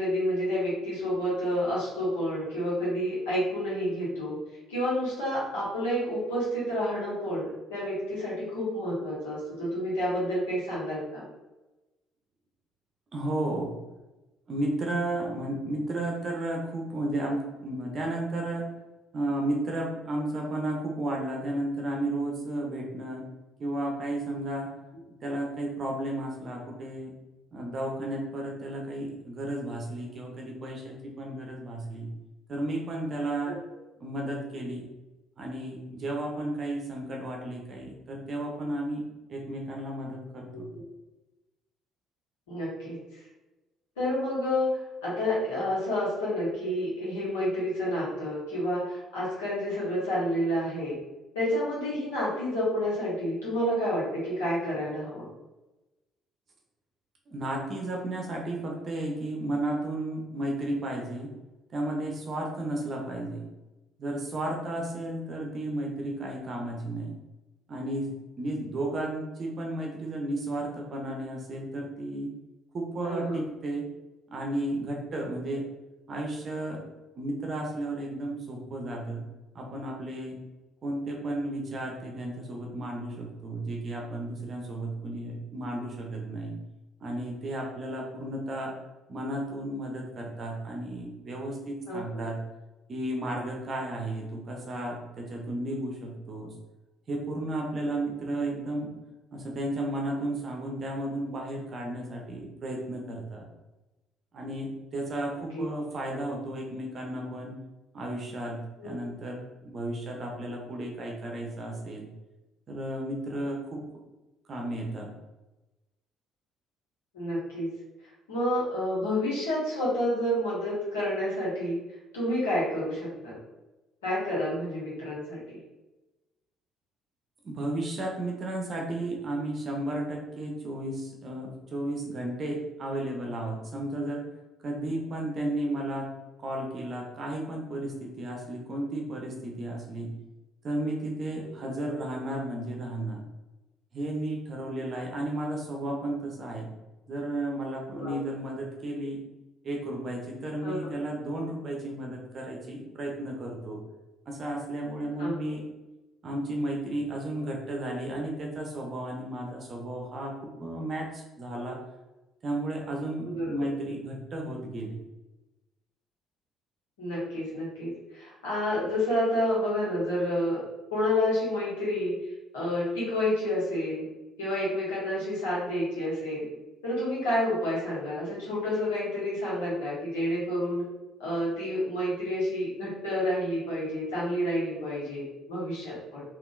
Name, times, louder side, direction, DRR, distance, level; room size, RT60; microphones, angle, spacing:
voice 1, 0.0-4.4 4.7-11.2 33.4-33.5 40.5-40.8 42.5-42.9 44.0-44.7 45.0-51.0 51.3-55.3 73.0-73.4 91.9-92.3 105.5-105.6 108.8-108.9 117.1-117.7 118.3-121.8 122.1-123.3 124.0-125.6 141.4-141.5 147.9-148.1 150.6-150.9 155.2-155.5 163.2-163.7 167.0-170.6 170.9-172.1 172.5-174.0 174.4-176.5 176.8-180.8 181.2-186.2, left 1 dB, 70° left, -8 dB, 1.3 m, -29 dB
voice 2, 13.1-13.7 14.5-18.7 19.1-23.3 23.6-24.7 25.2-27.1 27.5-32.1 32.5-33.6 34.0-34.9 35.4-39.0 39.3-40.7 57.3-61.3 61.7-63.4 64.0-67.1 67.7-72.3 72.7-73.9 74.3-75.7 76.1-76.8 77.2-79.2 79.5-80.4 80.8-86.5 87.0-88.7 89.1-92.4 92.9-96.5 97.1-98.9 99.3-103.5 104.3-107.6 107.9-108.6 108.8-112.1 112.7-113.8 114.5-115.1 127.4-134.2 134.6-136.1 136.4-140.1 140.6-143.2 143.9-146.7 147.1-149.2 149.6-153.8 154.3-155.6 156.2-160.3 160.6-161.8 162.4-164.9, right 1 dB, 40° right, 0 dB, 0.6 m, -33 dB
3.5 x 2.4 x 2.5 m, 1.1 s
figure-of-eight pair, 50°, 0 cm